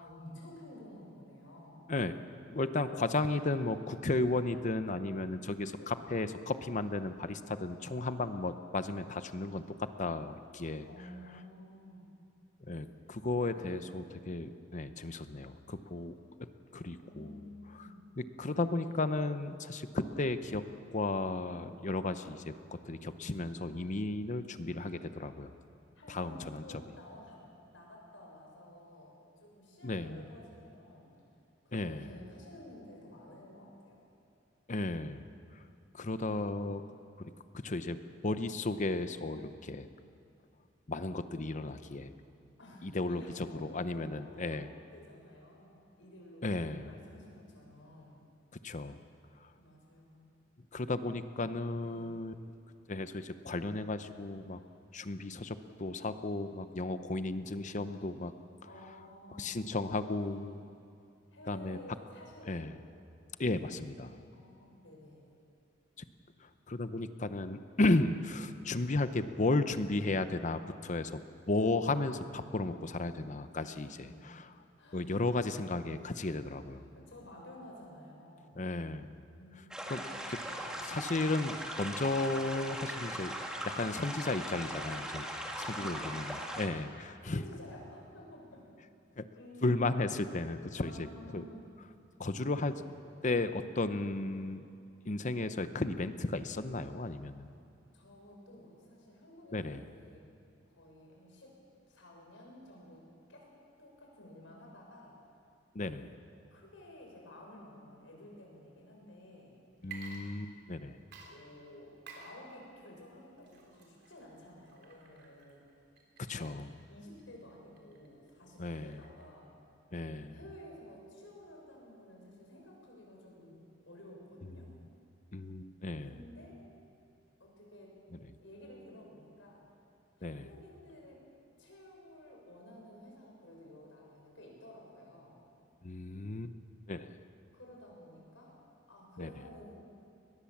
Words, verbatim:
엄청 큰 거네요. 네. 일단 과장이든 뭐 국회의원이든 아니면 저기서 카페에서 커피 만드는 바리스타든 총 한 방 뭐 맞으면 다 죽는 건 똑같다기에 네, 그거에 대해서 되게 네, 재밌었네요. 그 보, 그리고 근데 그러다 보니까는 사실 그때의 기억과 여러 가지 이제 것들이 겹치면서 이민을 준비를 하게 되더라고요. 다음 전환점이. 나갔다 와서 좀 네, 네, 하시는 분들도 많을 것 같아요. 네. 그러다 보니까 그쵸 이제 머릿속에서 이렇게 많은 것들이 일어나기에 이데올로기적으로 아니면은 예, 예, 그쵸. 그러다 보니까는 그때 해서 이제 관련해가지고 막 준비 서적도 사고 막 영어 공인인증 시험도 막, 막 신청하고 그다음에 박, 예, 예, 맞습니다. 그러다 보니까는 준비할 게 뭘 준비해야 되나부터 해서 뭐 하면서 밥 벌어먹고 살아야 되나까지 이제 그 여러 가지 생각에 갇히게 되더라고요. 저 막연하잖아요. 예. 그- 그 사실은 먼저 하시는 게 약간 선지자 입장이잖아요. 선- 선지자 입장인가. 예. 둘만 했을 때는 그쵸 이제 그 거주를 할 때 어떤 인생에서의 큰 이벤트가 있었나요? 아니면 저도 사실 네네. 한국에서 거의 한 십사, 오 년 정도 계속 똑같은 일만 하다가 네네. 크게 이제 마음을 먹은 건 애들 때문이긴 한데 음, 네네. 뭐 나오기부터 이제 한국에 사실 쉽진 않잖아요. 왜냐면은 그쵸. 이십 대도 아니고 사십 네. 대가 네. 해외에서 취업을 한다는 거는 사실 생각하기가 좀 어려웠거든요. 음, 음, 네. 근데 어떻게 네네. 얘기를 들어보니까 네. 한국인들의 채용을 원하는 회사가 그래도 여기 나라에도 꽤 있더라고요. 음, 네네. 그러다 보니까 아 네네. 그러면은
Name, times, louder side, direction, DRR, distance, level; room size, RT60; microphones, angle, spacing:
voice 1, 0.0-1.9 3.2-3.4 5.8-6.0 10.8-12.1 13.0-13.1 13.5-14.0 17.0-18.0 18.8-19.0 25.9-27.4 27.7-29.1 29.4-31.1 31.6-34.0 36.3-36.5 42.6-44.6 44.9-48.2 49.6-50.2 51.8-52.1 58.6-59.6 60.1-60.4 61.3-62.8 64.3-65.3 73.6-74.2 74.8-75.1 76.9-78.7 79.3-80.1 80.4-80.6 85.7-86.6 87.2-88.6 89.3-89.8 90.7-91.7 92.7-92.9 97.9-100.3 100.6-101.5 101.9-103.0 103.3-103.5 103.8-105.1 106.5-109.5 111.2-115.6 116.9-119.5 120.3-124.7 126.0-126.6 127.4-128.0 128.4-129.6 130.2-131.2 131.6-135.4 137.5-138.5 138.9-139.8, left 1 dB, 85° left, -1 dB, 6.7 m, -53 dB
voice 2, 2.5-10.9 12.6-16.1 16.7-17.4 17.8-17.9 18.2-20.6 20.9-22.5 22.8-25.5 26.1-26.6 29.8-30.2 31.7-32.0 34.7-35.3 35.9-36.8 37.2-38.0 38.2-39.9 40.9-42.1 42.8-44.7 46.4-46.9 48.6-48.9 50.7-52.3 52.9-54.6 54.9-58.3 59.4-60.6 61.5-61.8 62.5-62.7 63.4-64.2 66.4-71.2 71.5-74.4 74.9-76.8 78.6-79.2 79.9-80.0 80.3-80.4 80.9-83.3 83.7-85.3 85.6-87.4 89.2-89.3 89.6-91.1 91.3-91.4 92.2-92.7 93.2-94.6 95.1-97.5 99.5-99.8 105.7-106.2 109.8-111.0 116.3-116.7 118.6-118.9 119.9-120.4 125.3-126.1 130.2-130.4 135.8-136.5 136.9-137.1 139.2-139.3, left 2 dB, 40° left, 11 dB, 0.8 m, -34 dB
sound 1, 79.7-86.7, equal, 5° right, 2.2 m, -40 dB
Water / Liquid, 109.8-110.8 111.1-119.3, right 4 dB, 60° right, 3.6 m, -54 dB
22.5 x 21.0 x 7.3 m, 2.6 s
head